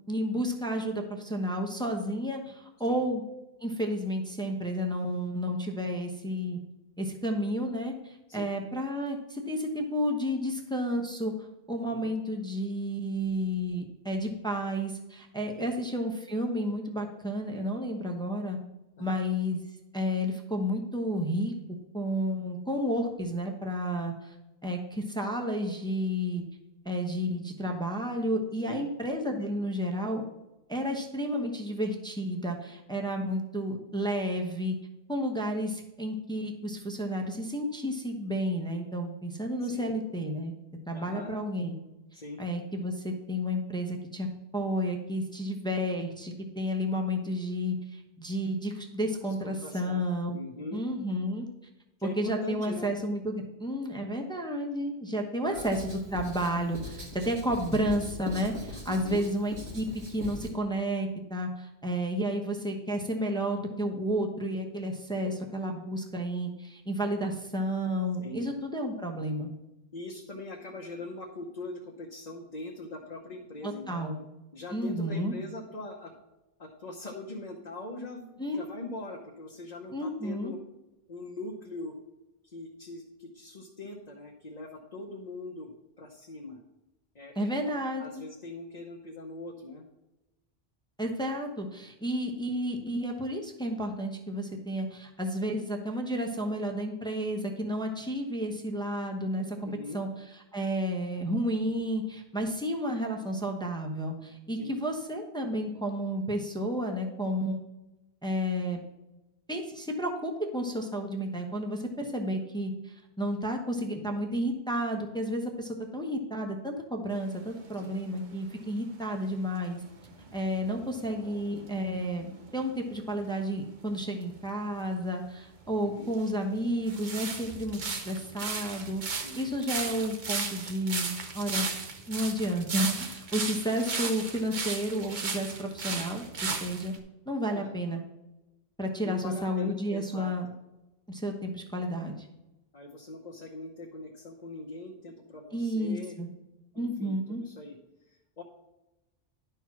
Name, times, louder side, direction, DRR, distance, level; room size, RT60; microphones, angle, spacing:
voice 1, 0.1-3.2 3.6-6.6 7.0-11.3 11.7-18.6 19.0-19.6 19.9-24.3 24.6-26.4 26.8-30.2 30.7-34.7 35.1-40.5 40.9-41.7 42.4-44.3 44.5-50.4 50.7-51.5 52.0-69.5 73.6-74.1 74.7-75.3 78.4-78.6 79.9-80.5 87.4-88.0 91.0-107.6 108.2-108.8 109.5-119.8 120.3-129.0 129.4-131.7 132.1-136.9 137.3-138.0 138.8-140.5 141.1-142.3 145.5-146.3 146.7-147.4, equal, 5° left, 1 dB, 0.9 m, -31 dB
voice 2, 39.6-40.0 40.9-41.3 42.1-42.4 49.2-50.0 50.3-50.8 52.0-52.9 55.4-55.7 58.8-59.2 68.2-68.5 69.9-74.2 74.5-76.1 76.6-80.6 81.1-82.0 82.4-85.7 86.0-86.6 87.1-89.8 99.6-100.0 104.5-104.7 117.8-117.9 125.7-126.1 129.2-129.5 137.5-137.7 139.0-140.3 142.7-146.2 146.7-147.8 148.1-148.4, left 2 dB, 40° left, -1 dB, 1.0 m, -42 dB
Writing, 55.5-60.5, left 1 dB, 80° right, 2.1 m, -41 dB
sound 1, 117.1-123.2 124.8-124.9 125.7-137.0, right 4 dB, 50° right, 1.0 m, -36 dB
10.5 x 4.6 x 5.9 m, 0.98 s
omnidirectional pair, 1.1 m